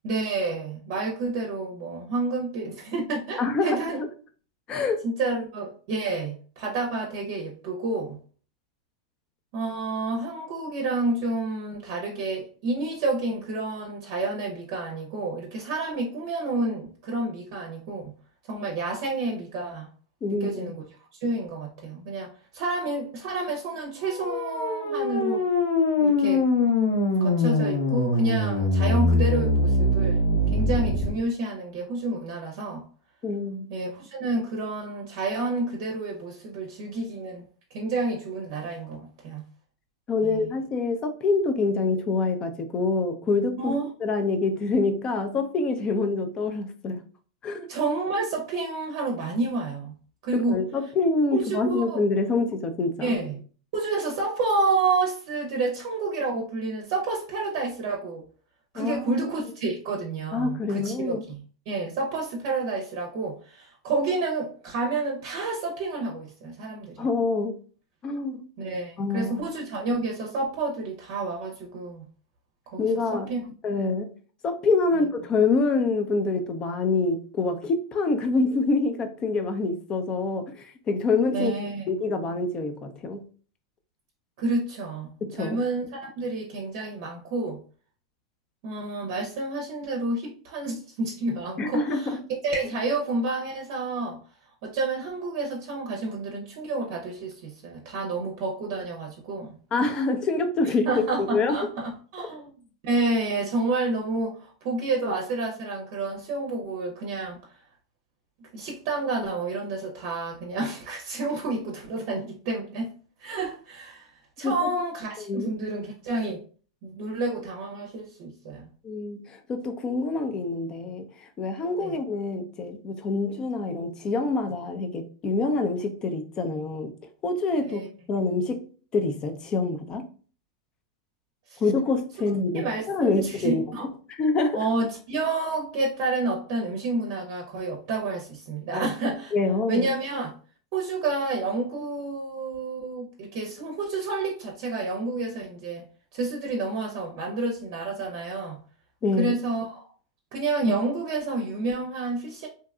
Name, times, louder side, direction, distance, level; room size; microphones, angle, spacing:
voice 1, 0.0-4.0 5.0-8.2 9.5-18.1 18.5-19.9 20.3-20.8 21.1-25.5 26.0-26.5 27.2-32.8 33.7-37.4 37.7-39.4 40.2-40.5 43.6-43.9 47.7-49.9 50.2-50.6 51.3-52.0 53.0-53.4 53.7-58.2 58.7-61.4 61.7-67.1 68.6-72.0 72.7-73.4 74.9-75.0 81.3-81.9 84.4-87.6 88.6-94.2 94.6-99.5 100.8-102.5 102.8-107.4 108.5-112.9 113.2-114.1 114.4-116.4 116.8-118.7 121.8-121.9 127.6-127.9 131.5-131.6 132.5-133.9 134.5-139.3 139.7-140.4 140.7-145.8 146.1-148.6 149.2-149.9 150.3-152.5, right 3 dB, 55° right, 0.6 m, -29 dB
voice 2, 3.4-4.1 4.7-5.0 20.2-20.5 33.2-33.7 40.1-43.7 44.0-47.0 47.4-47.7 50.3-53.1 58.7-59.3 60.3-61.3 67.0-67.5 68.0-68.4 69.0-69.3 72.8-73.3 73.6-74.1 74.4-81.5 81.9-83.2 85.2-85.6 91.6-92.2 99.7-101.6 102.2-102.3 114.4-114.7 115.3-115.5 118.8-121.1 121.4-126.9 127.2-127.8 128.1-128.6 128.9-130.0 131.6-133.6 134.2-134.6 138.7-138.9 139.3-139.9 149.0-149.3, left 3 dB, 30° left, 0.5 m, -26 dB
sound 1, 24.0-31.1, left 2 dB, 85° left, 1.2 m, -23 dB
2.8 x 2.2 x 2.3 m
hypercardioid pair, 105°, 3 cm